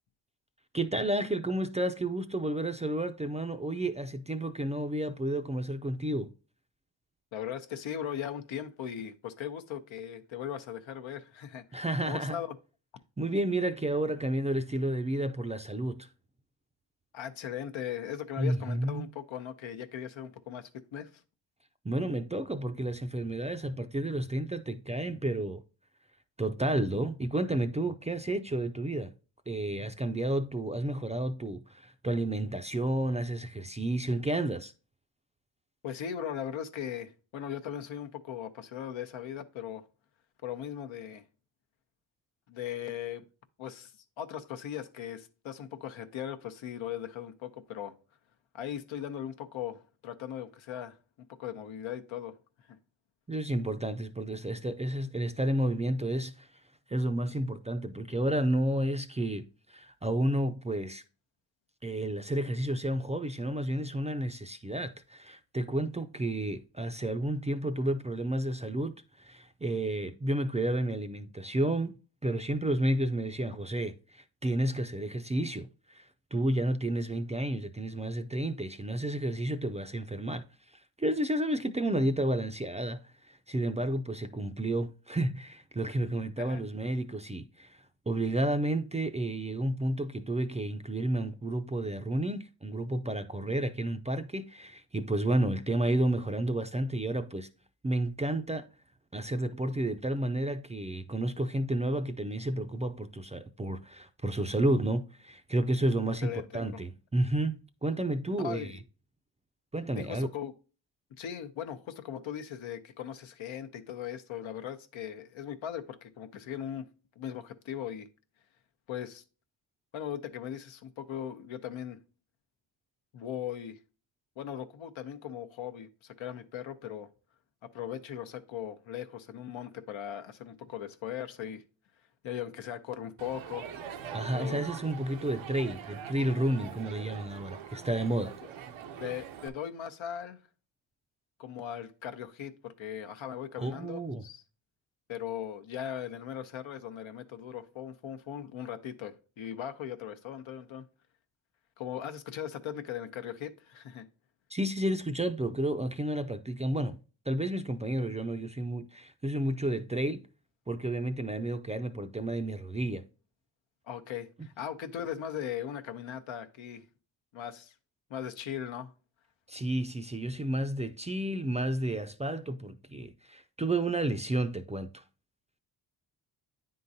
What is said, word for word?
¿Qué tal, Ángel? ¿Cómo estás? Qué gusto volver a saludarte, hermano. Oye, hace tiempo que no había podido conversar contigo. La verdad es que sí, bro, ya un tiempo y pues qué gusto que te vuelvas a dejar ver. ¿Cómo has estado? Muy bien, mira que ahora cambiando el estilo de vida por la salud. Ah, excelente. Es lo que me habías comentado Ujú. un poco, ¿no? Que ya quería ser un poco más fitness. Bueno, me toca porque las enfermedades a partir de los treinta te caen, pero total, ¿no? Y cuéntame tú, ¿qué has hecho de tu vida? Eh, ¿has cambiado tu, has mejorado tu, tu alimentación, haces ejercicio? ¿En qué andas? Pues sí, bro, la verdad es que, bueno, yo también soy un poco apasionado de esa vida, pero por lo mismo de, de, pues, otras cosillas que estás un poco ajetreado, pues sí, lo he dejado un poco, pero ahí estoy dándole un poco, tratando de aunque sea un poco de movilidad y todo. Eso es importante, es porque este- este- ese es- el estar en movimiento es, es lo más importante, porque ahora no es que a uno, pues, el hacer ejercicio sea un hobby, sino más bien es una necesidad. Te cuento que hace algún tiempo tuve problemas de salud, eh, yo me cuidaba de mi alimentación, pero siempre los médicos me decían, José, tienes que hacer ejercicio. Tú ya no tienes veinte años, ya tienes más de treinta y si no haces ejercicio te vas a enfermar. Yo les decía, sabes que tengo una dieta balanceada. Sin embargo, pues se cumplió lo que me comentaban los médicos y obligadamente eh, llegó un punto que tuve que incluirme a un grupo de running, un grupo para correr aquí en un parque y pues bueno, el tema ha ido mejorando bastante y ahora pues me encanta hacer deporte y de tal manera que conozco gente nueva que también se preocupa por tu, sa- por, por su salud, ¿no? Creo que eso es lo más Excelente, bro. importante. Ujú. Cuéntame tú, Ay, eh, y cuéntame justo algo. como, sí, bueno, justo como tú dices de que conoces gente y todo esto, la verdad es que es muy padre porque como que siguen un mismo objetivo y pues, bueno, ahorita que me dices un poco, yo también voy, bueno, lo ocupo también como hobby, sacar a mi perro, pero aprovecho y lo saco lejos en un monte para hacer un poco de esfuerzo y, y ahí aunque sea corre un poco. Ajá, esa, ese es un poquito de trail, de trail running, como le llaman ahora, que está de moda. Le, le doy más al, como al cardio hit porque, ajá, me voy caminando. Oh, Pero ya en el mero cerro es donde le meto duro, fum, fum, fum, un ratito, y bajo y otra vez, todo, todo, todo. Como has escuchado esta técnica del cardio hit, sí, sí, sí, la he escuchado, pero creo aquí no la practican. Bueno, tal vez mis compañeros, yo no, yo soy muy, yo soy mucho de trail, porque obviamente me da miedo caerme por el tema de mi rodilla. ok. Ah, ok, tú eres más de una caminata aquí, más, más de chill, ¿no? Sí, sí, sí, yo soy más de chill, más de asfalto, porque tuve una lesión, te cuento.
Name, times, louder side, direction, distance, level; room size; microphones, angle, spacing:
voice 1, 0.7-6.3 11.7-12.4 13.2-16.1 18.4-19.0 21.8-25.6 26.4-29.1 29.5-34.7 53.3-56.5 56.9-61.0 61.8-72.0 72.2-76.0 76.3-80.4 81.0-83.0 83.3-87.8 88.1-97.5 97.8-98.7 99.1-108.8 109.7-110.3 134.1-138.3 143.6-144.2 154.5-157.0 157.3-160.3 160.7-163.0 169.5-175.0, right 1 dB, 15° right, 0.4 m, -31 dB
voice 2, 7.3-12.6 17.1-21.2 35.8-39.8 40.4-41.2 42.5-43.2 43.6-47.9 48.5-51.0 51.4-52.4 52.7-52.8 86.4-86.6 106.2-106.7 108.4-108.8 110.0-110.5 111.2-116.9 117.2-118.1 118.9-119.2 119.9-122.0 123.1-123.8 124.4-127.1 127.6-131.6 132.2-133.7 134.3-134.6 137.9-138.0 139.0-140.4 141.4-144.4 145.1-150.8 151.8-154.1 163.9-166.8 167.3-167.7 168.1-168.9, left 9 dB, 80° left, 0.8 m, -39 dB
Crowd, 133.2-139.5, right 9 dB, 85° right, 0.7 m, -43 dB
9.5 x 3.8 x 2.7 m
cardioid pair, 80°, 46 cm